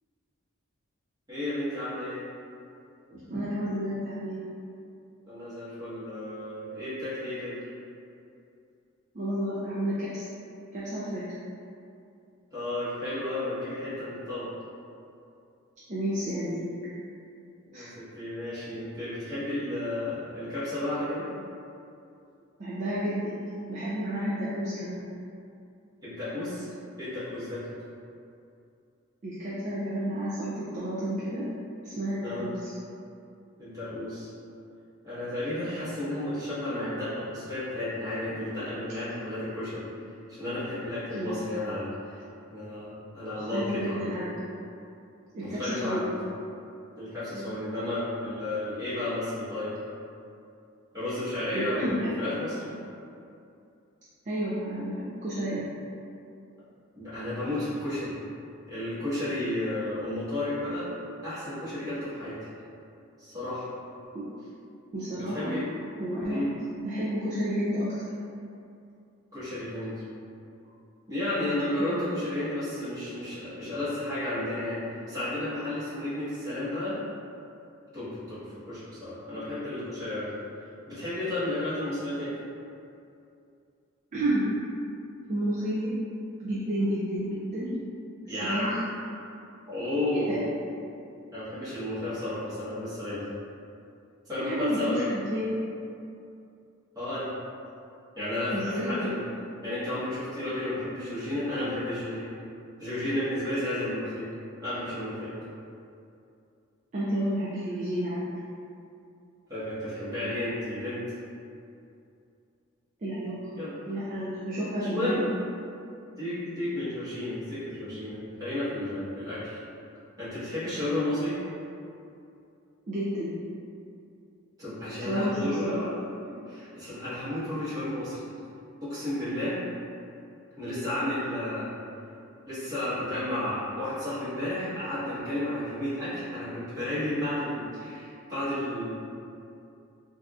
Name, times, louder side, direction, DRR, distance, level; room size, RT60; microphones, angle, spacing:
voice 1, 1.3-2.2 5.2-7.6 12.5-14.5 17.7-21.3 26.0-26.7 27.0-27.6 32.2-32.5 33.6-34.3 35.0-39.9 40.3-42.2 42.5-44.2 45.4-46.0 47.0-49.7 50.9-52.7 56.9-58.1 58.7-60.9 61.2-62.5 63.2-63.7 65.1-65.6 66.3-66.5 69.3-70.0 71.1-77.0 77.9-80.3 80.9-82.3 88.3-88.9 89.7-90.3 91.3-93.2 94.2-95.1 96.9-97.3 98.1-99.2 99.6-102.3 102.8-104.3 104.6-105.3 109.5-111.0 113.5-113.7 114.9-115.2 116.2-119.6 120.2-121.4 124.6-125.9 126.3-128.2 128.8-129.6 130.6-131.7 132.5-138.9, left 1 dB, 20° right, -14 dB, 1.3 m, -32 dB
voice 2, 3.1-4.4 9.1-10.3 10.7-11.2 15.9-16.7 17.7-17.9 22.6-23.3 23.7-25.0 29.2-31.4 31.8-32.7 41.1-41.3 43.3-44.3 45.3-46.1 47.3-47.5 51.5-52.1 54.3-55.6 64.1-64.2 64.9-65.6 66.0-66.5 66.8-67.9 71.8-72.1 84.1-84.5 85.3-85.9 86.4-87.7 88.3-88.7 90.1-90.4 91.1-91.2 94.4-95.5 98.5-99.1 106.9-108.2 113.0-113.4 113.9-115.2 122.9-123.3 125.0-125.7, equal, 35° right, -9 dB, 0.4 m, -31 dB
3.4 x 2.6 x 2.4 m, 2.6 s
head